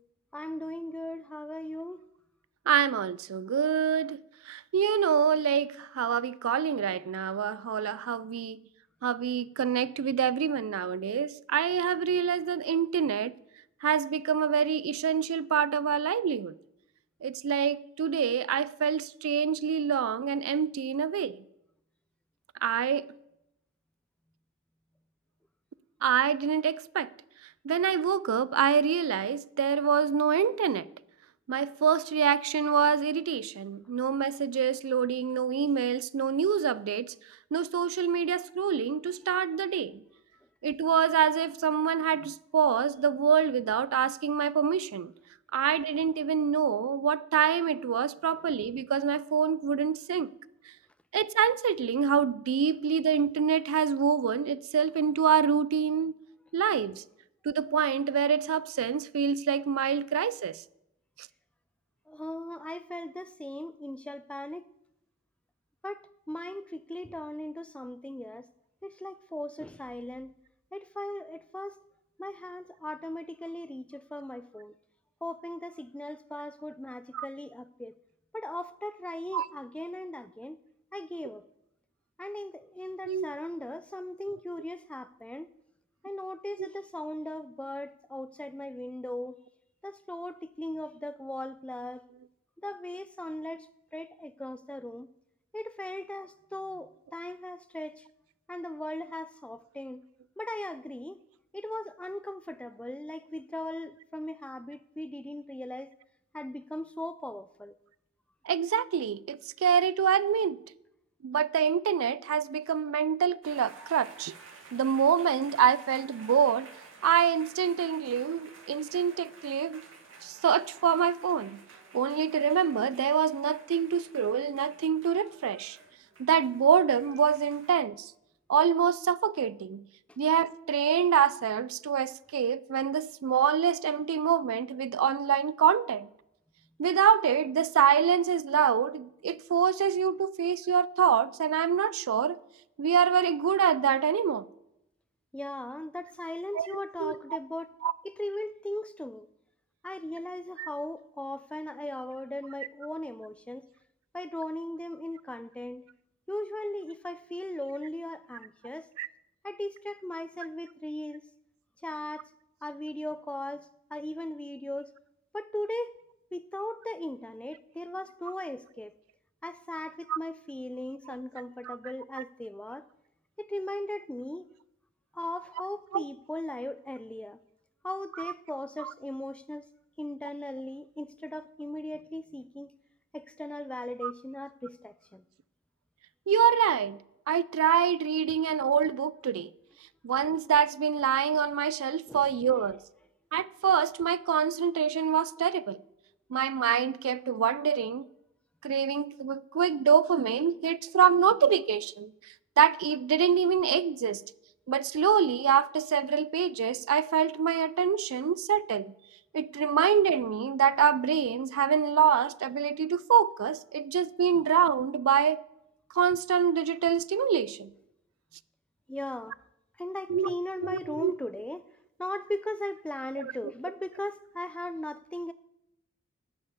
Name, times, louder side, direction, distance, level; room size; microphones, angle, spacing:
voice 1, 0.3-2.1 62.1-64.7 65.8-68.4 68.8-70.3 70.7-71.8 72.2-74.7 75.2-77.9 78.3-80.6 80.9-81.4 82.2-85.5 86.0-89.4 89.8-92.0 92.6-95.1 95.5-98.0 98.5-100.0 100.4-101.2 101.5-105.9 106.3-107.7 145.3-147.7 148.0-149.3 149.8-153.7 154.1-155.9 156.3-158.9 159.4-161.2 161.8-162.3 162.6-164.9 165.3-166.0 166.3-168.9 169.4-172.8 173.4-174.5 175.1-177.4 177.8-179.7 180.0-182.7 183.1-185.2 192.1-192.3 218.9-219.3 219.8-221.7 222.0-225.3, left 1 dB, 5° left, 0.3 m, -38 dB
voice 2, 2.7-4.2 4.5-8.6 9.0-13.3 13.8-16.5 17.2-21.4 22.6-23.1 26.0-27.1 27.6-30.9 31.5-37.1 37.5-40.0 40.6-45.1 45.5-50.3 51.1-56.1 56.5-57.0 57.5-60.6 77.1-77.3 79.3-79.5 83.1-83.3 86.6-86.7 108.5-110.6 111.2-114.3 114.7-116.7 117.0-119.8 120.2-121.6 121.9-125.8 126.2-128.1 128.5-129.9 130.2-136.1 136.8-142.4 142.8-144.4 146.5-146.7 147.0-147.1 147.8-147.9 150.6-150.7 159.0-159.1 170.1-170.2 171.6-171.8 175.9-176.0 178.8-178.9 184.0-184.1 186.3-187.0 187.3-189.5 190.0-192.8 193.3-195.8 196.3-198.1 198.6-202.1 202.6-204.2 204.7-208.9 209.3-215.4 216.0-217.7 220.1-220.3 220.6-221.1 223.2-223.3, right 8 dB, 85° right, 0.4 m, -26 dB
sound 1, 113.4-127.7, right 4 dB, 65° right, 2.2 m, -53 dB
11.5 x 5.6 x 8.1 m
head